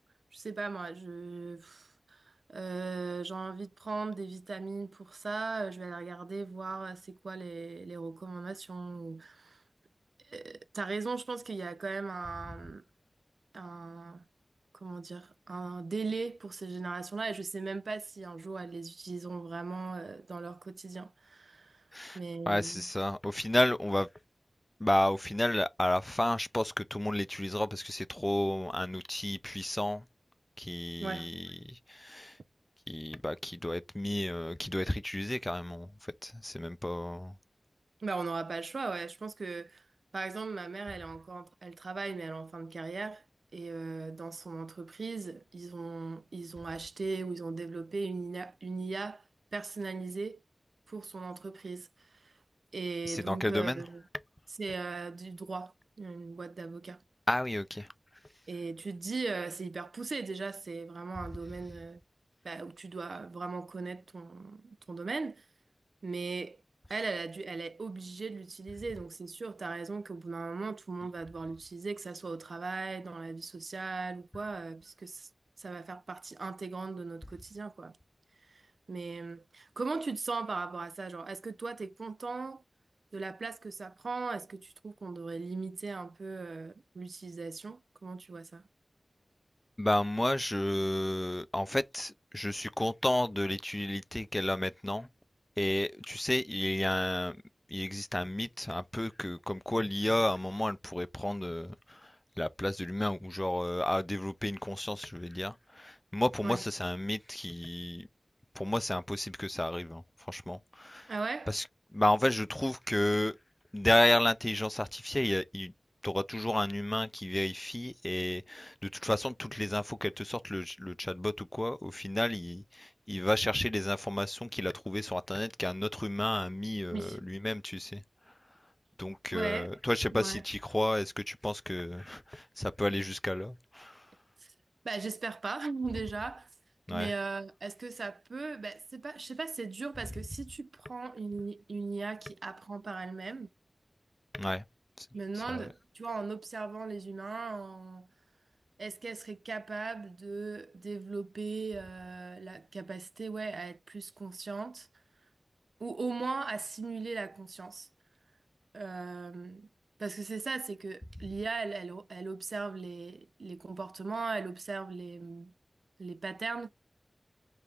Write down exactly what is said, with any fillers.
Je sais pas moi, je heu, j'ai envie de prendre des vitamines pour ça, heu, je vais aller regarder, voir, heu, c'est quoi les les recommandations ou heu, tu raison, je pense qu'il y a quand même un, mmh, un comment dire? Un délai pour ces générations-là et je sais même pas si un jour elles les utiliseront vraiment, heu, dans leur quotidien. Ouais, c'est Mais ça. Au final, on va bah au final à la fin, je pense que tout le monde l'utilisera parce que c'est trop un outil puissant ouais, qui qui bah qui doit être mis euh, qui doit être utilisé carrément en fait. C'est même pas bah, on n'aura pas le choix, ouais. Je pense que, par exemple, ma mère, elle est encore en tr elle travaille, mais elle est en fin de carrière et heu, dans son entreprise, ils ont ils ont acheté ou ils ont développé une I A une I A personnalisée pour son entreprise et c'est dans donc quel domaine? heu, c'est, heu, du droit, une boîte d'avocats Ah oui, OK. et tu te dis, heu, c'est hyper poussé. Déjà, c'est vraiment un domaine, heu, bah, où tu dois vraiment connaître ton ton domaine. Mais elle, elle a dû elle est obligée de l'utiliser, donc c'est sûr, tu as raison qu'au bout d'un moment, tout le monde va devoir l'utiliser, que ça soit au travail, dans la vie sociale ou quoi, heu, puisque ç ça va faire partie intégrante de notre quotidien, quoi. Mais, hem, comment tu te sens par rapport à ça? Genre, est-ce que toi, tu es content de la place que ça prend? Est-ce que tu trouves qu'on devrait limiter un peu, heu, l'utilisation? Comment tu vois ça? Ben moi je en fait je suis content de l'utilité qu'elle a maintenant et tu sais il y a un- il existe un mythe un peu que comme quoi l'I A à un moment elle pourrait prendre euh, la place de l'humain ou genre euh, à développer une conscience je vais dire. Moi pour moi Ouais. ça c'est un mythe qui pour moi c'est impossible que ça arrive hein, franchement. Ah ouais? Parce que bah en fait je trouve que derrière l'intelligence artificielle, il y a- il- t'auras toujours un humain qui vérifie et de toute façon toutes les infos qu'elle te sorte, le, le chatbot ou quoi, au final il, il va chercher les informations qu'il a trouvées sur internet qu'un autre humain a mis euh, Oui. lui-même, tu sais. Donc Ouais, euh, toi je sais pas si ouais. tu y crois, est-ce que tu penses que ça peut aller jusqu'à là? Bah, j'espère pas déjà. Ouais. Mais euh, est-ce que ça peut? Bah, c'est pas, je sais pas, c'est dur parce que si tu prends une, I- une I A qui apprend par elle-même, Ouais. je me C'est vrai. demande, tu vois, en observant les humains, en- est-ce qu'elle serait capable de développer euh, la capacité, ouais, à être plus consciente ou au moins à simuler la conscience? Euh, Parce que c'est ça, c'est que l'I A, elle, elle, elle observe les, les comportements, elle observe les, les patterns.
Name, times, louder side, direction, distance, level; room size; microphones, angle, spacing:
voice 1, 0.3-2.2 2.5-9.6 10.2-12.8 13.5-14.2 14.8-21.8 22.1-22.9 31.0-31.3 38.0-39.8 40.1-43.2 43.5-49.2 49.5-50.4 50.9-51.9 52.2-52.3 52.7-54.0 54.6-57.0 58.5-62.0 62.4-65.5 66.0-66.6 66.9-75.3 75.6-78.0 78.5-78.6 78.9-82.6 83.1-88.6 106.4-106.6 111.1-111.6 126.9-127.2 129.3-129.7 130.1-130.4 134.4-134.5 134.8-136.5 136.9-143.5 145.1-148.1 148.8-154.9 155.8-157.9 158.7-159.7 160.0-165.5 166.0-166.7, right 4 dB, 90° right, 0.3 m, -38 dB
voice 2, 22.5-24.1 24.8-30.0 30.6-32.4 32.9-37.3 53.1-53.8 57.3-57.9 89.8-95.1 95.6-97.4 97.7-108.1 108.6-111.1 111.5-111.6 111.9-113.4 113.7-115.7 116.0-128.0 129.0-134.1 136.9-137.1 144.3-144.6 145.0-145.1 145.3-145.7, left 1 dB, 20° left, 0.3 m, -32 dB
3.4 x 2.5 x 4.2 m
cardioid pair, 40°, 0 cm